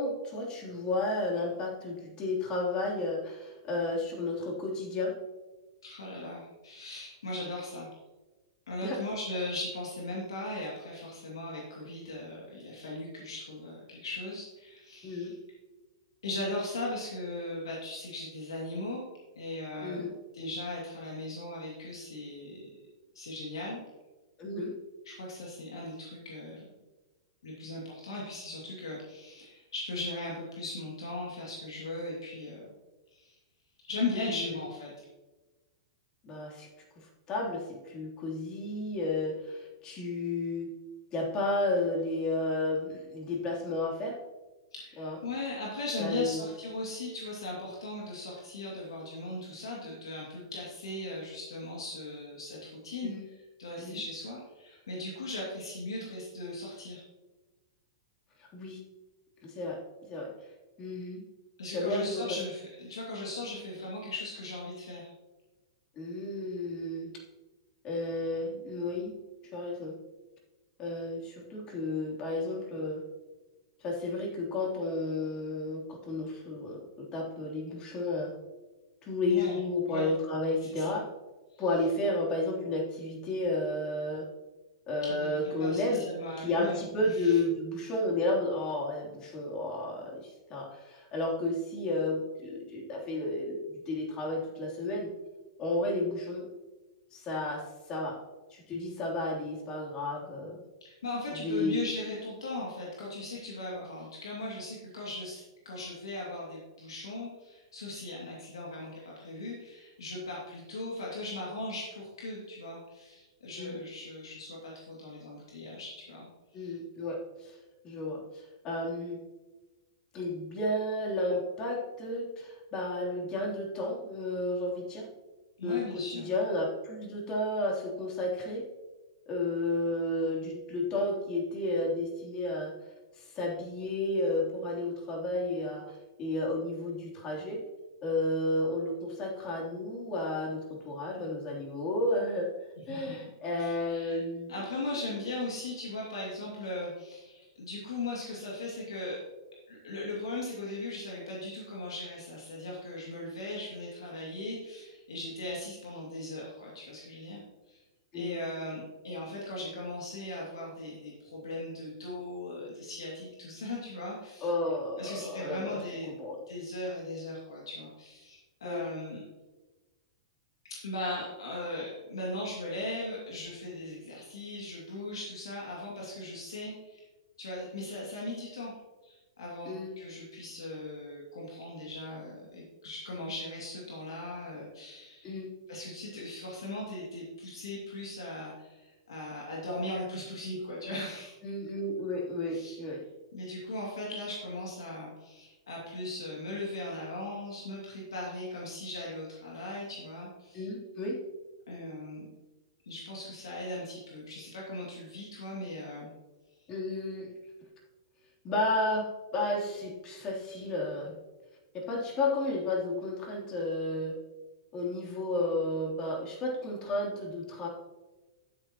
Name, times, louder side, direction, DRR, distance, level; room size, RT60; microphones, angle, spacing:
voice 1, 0.0-5.1 8.8-9.0 15.0-15.3 19.8-20.1 24.4-24.7 34.3-34.6 36.2-36.7 36.9-40.7 41.1-44.2 45.0-45.2 46.0-46.4 53.0-53.2 53.8-54.0 58.4-58.8 59.4-59.8 60.1-60.3 60.8-61.2 61.7-62.3 66.0-67.1 67.8-69.2 69.5-69.9 70.8-73.0 73.8-78.3 79.0-81.1 81.6-84.3 84.9-86.0 86.4-95.1 95.6-96.5 97.1-98.2 98.5-100.6 101.3-101.8 113.6-113.8 116.5-117.5 117.8-119.2 120.1-125.1 125.6-128.6 129.3-132.7 133.2-137.6 138.0-142.5 142.9-144.5 144.9-145.0 158.1-158.3 164.4-165.8 166.0-166.4 168.6-168.8 179.6-179.9 185.2-185.5 191.4-193.0 200.5-201.2 206.7-207.3 208.4-211.2 211.7-214.2 214.7-217.7, left 2 dB, 30° left, -1 dB, 3.2 m, -32 dB
voice 2, 5.8-7.9 8.7-15.4 16.2-19.0 19.4-20.0 20.3-22.6 23.1-23.8 25.0-26.6 27.4-32.7 33.1-33.3 33.9-34.9 44.7-57.0 61.6-65.1 79.3-79.6 79.9-80.1 80.6-81.0 81.5-81.6 85.0-86.8 87.1-87.4 100.8-116.3 116.5-116.8 125.6-126.3 142.9-143.2 143.6-144.2 144.5-149.2 149.7-157.4 157.7-157.8 158.1-164.5 165.0-166.1 166.5-169.2 170.8-177.0 177.4-178.7 179.0-185.4 185.7-191.3 192.5-192.7 193.3-200.7 201.7-202.3 202.9-206.1, left 2 dB, 90° left, -4 dB, 2.5 m, -38 dB
12.0 x 8.3 x 3.0 m, 1.1 s
hypercardioid pair, 125°, 3 cm